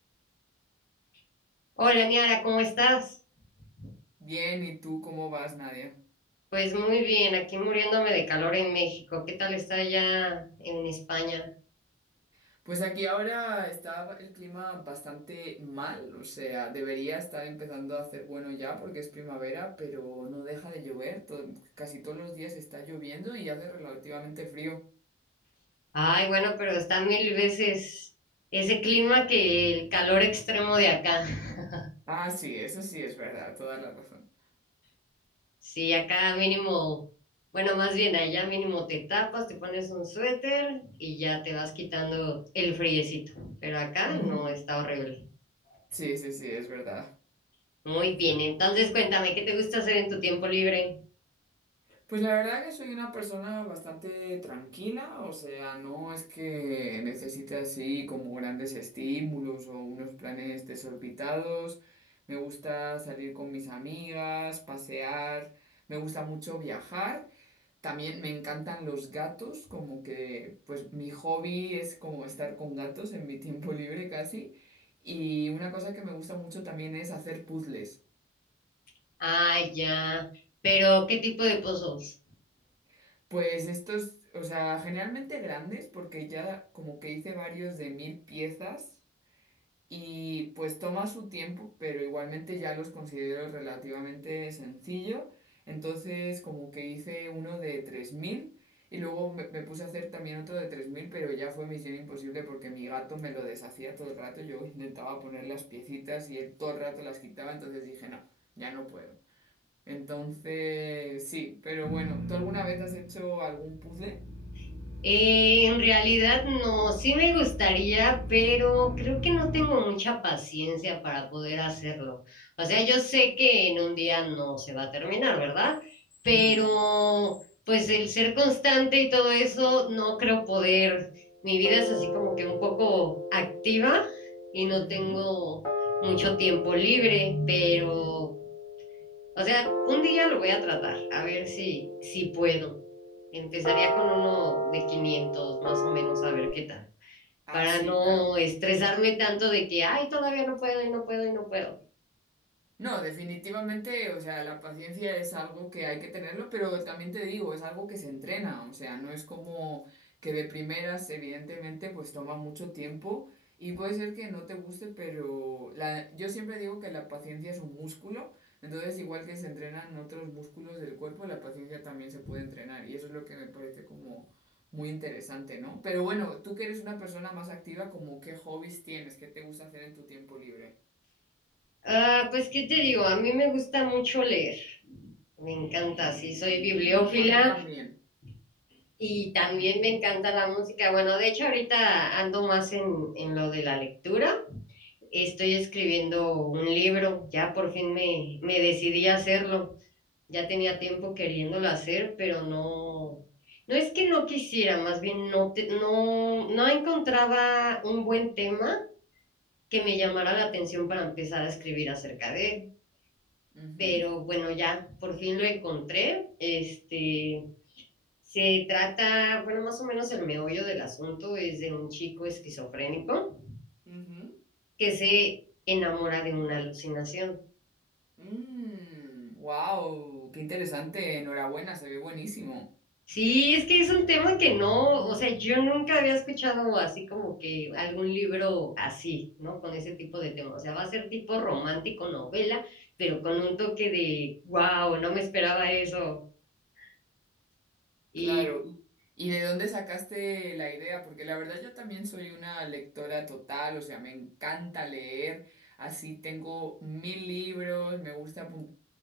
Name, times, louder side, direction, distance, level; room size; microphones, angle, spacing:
voice 1, 1.8-3.1 3.8-3.9 6.5-11.5 25.9-28.1 28.5-31.9 35.6-37.0 37.5-45.2 47.8-50.9 79.2-80.2 80.6-82.1 115.0-126.0 126.2-127.3 127.7-131.1 131.4-134.2 134.5-135.6 136.0-138.3 139.4-142.8 143.3-147.2 147.5-151.7 172.2-172.4 181.8-185.1 185.4-187.5 189.0-199.6 200.3-203.2 203.7-208.8 209.7-212.6 213.8-217.4 218.3-223.4 224.8-225.3 225.7-227.4 233.1-246.2 246.8-246.9 248.1-248.5, left 1 dB, 50° left, 0.8 m, -27 dB
voice 2, 4.2-6.0 12.4-24.8 32.1-34.2 44.1-44.7 45.9-47.1 52.1-67.6 67.8-77.9 82.9-88.8 89.9-108.2 108.6-109.1 109.9-114.2 126.3-126.7 134.7-135.2 147.5-148.3 152.8-174.2 174.7-180.7 185.9-186.3 187.2-187.9 213.5-214.0 223.9-224.4 228.2-232.7 248.2-248.8 249.2-258.7, right 2 dB, 20° right, 0.5 m, -37 dB
sound 1, 111.8-113.3 113.5-119.7, equal, 90° right, 0.8 m, -37 dB
sound 2, 129.5-130.9 131.6-146.5, left 1 dB, 20° left, 0.9 m, -32 dB
3.1 x 2.0 x 2.3 m
head